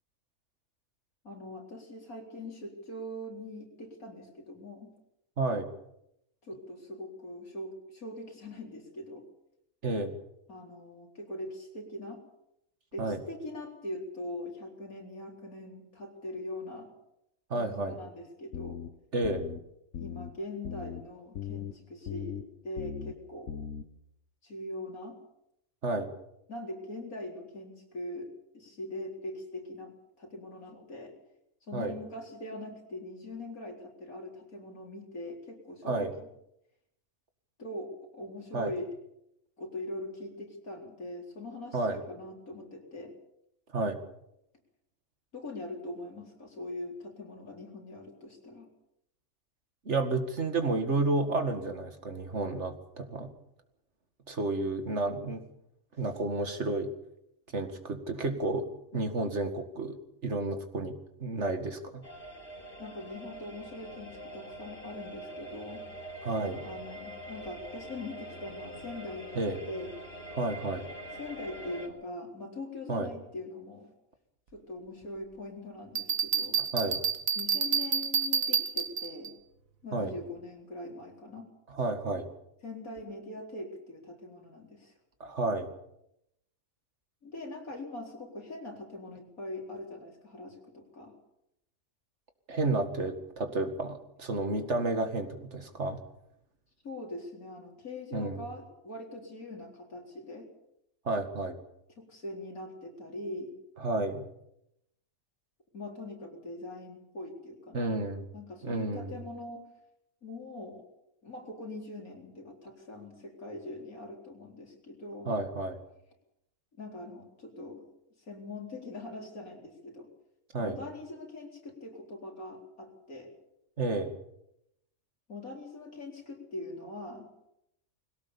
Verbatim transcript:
あの、私、最近出張に行ってきたんですけども、はい。ちょっとすごく衝衝撃じゃないんですけど、ええ、あの、結構歴史的な、歴史はい。的なっていうと、ひゃくねん、にひゃくねん経ってるようなはい、はい。ところなんですけど、ええ、今、現代の建築士で結構重要な、はい。なんで現代の建築士で歴史的な建物なので、そんなにはい。昔ではなくてにじゅうねんぐらい経ってるある建物を見て結構衝はい。撃と面はい。白いこといろいろ聞いてきたので、その話しようかはい。なと思ってて、はい。どこにあると思いますか？そういう建物が日本にあるとしたら。いや、別にでもいろいろあるんじゃないですか、日本だったら。そういう、なん、なんか面白い建築って結構日本全国いろんなとこにないですか？なんかね、本当面白い建築たくさんあるんですけど、はい。あの、なんか私が見てきたのは仙台にあっええ、て、はい、はい。仙台っていうのが、まあ、東京じゃはい。ないっていうのもちょっと面白いポイントなんですけど、はい。にせんねんにできてて、まあ、はい。25年ぐらい前かな。はい、はい。仙台メディアテークっていう建物なんですよ。はい。で、なんか今すごく変な建物いっぱいあるじゃないですか、原宿とか。変なって、例えば、その見た目が変ってことですか？そうですね、あの形うん。状が割と自由な形ではい、はい。曲線になってたり、はい。まあとにかくデザインっぽいっていうかうな、なんん。うかそういう建ん。物も、まあここにじゅうねんではたくさん世界中にあると思うんですけど、はい、はい。なんかあの、ちょっと専門的な話じゃないんですけど、はい。モダニズム建築っていう言葉があって、ええ。モダニズム建築っていうのは、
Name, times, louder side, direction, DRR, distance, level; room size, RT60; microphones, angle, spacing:
voice 1, 1.2-4.9 6.4-9.2 10.5-12.2 12.9-16.9 17.5-18.8 19.9-23.5 24.4-25.2 26.5-31.1 31.7-36.1 37.6-38.9 39.6-43.1 45.3-48.7 62.8-65.8 66.6-69.9 71.1-73.9 74.5-76.6 77.3-79.3 79.8-81.5 82.6-84.9 87.2-91.2 96.8-100.5 102.0-103.5 105.7-108.0 108.3-109.7 110.2-110.8 111.2-115.3 116.7-117.8 118.2-120.1 120.6-123.3 125.3-127.3, left 1 dB, 85° left, 1 dB, 4.5 m, -42 dB
voice 2, 5.4-5.7 9.8-10.1 13.0-13.2 17.5-18.0 19.1-19.5 25.8-26.1 31.7-31.9 35.8-36.1 38.5-38.7 41.7-42.0 43.7-44.0 49.9-53.3 54.3-55.4 56.0-56.9 57.5-58.7 58.9-60.0 60.2-62.0 66.2-66.6 69.3-69.6 70.3-70.9 72.9-73.1 76.7-77.0 79.9-80.1 81.7-82.3 85.2-85.7 92.5-96.0 98.1-98.4 101.1-101.6 103.8-104.3 107.7-108.2 108.6-109.1 115.3-115.8 120.5-120.8 123.8-124.1, right 2 dB, 55° right, 7 dB, 2.3 m, -31 dB
sound 1, 18.5-18.9 19.2-19.6 19.9-20.3 20.6-21.0 21.3-21.7 22.1-22.4 22.8-23.1 23.5-23.8, left 9 dB, 65° left, 1.3 m, -38 dB
sound 2, 62.0-71.9, right 1 dB, 50° left, 3.5 m, -44 dB
Bell, 75.9-79.3, right 7 dB, 75° right, 1.8 m, -29 dB
22.0 x 17.5 x 7.1 m, 0.81 s
omnidirectional pair, 1.5 m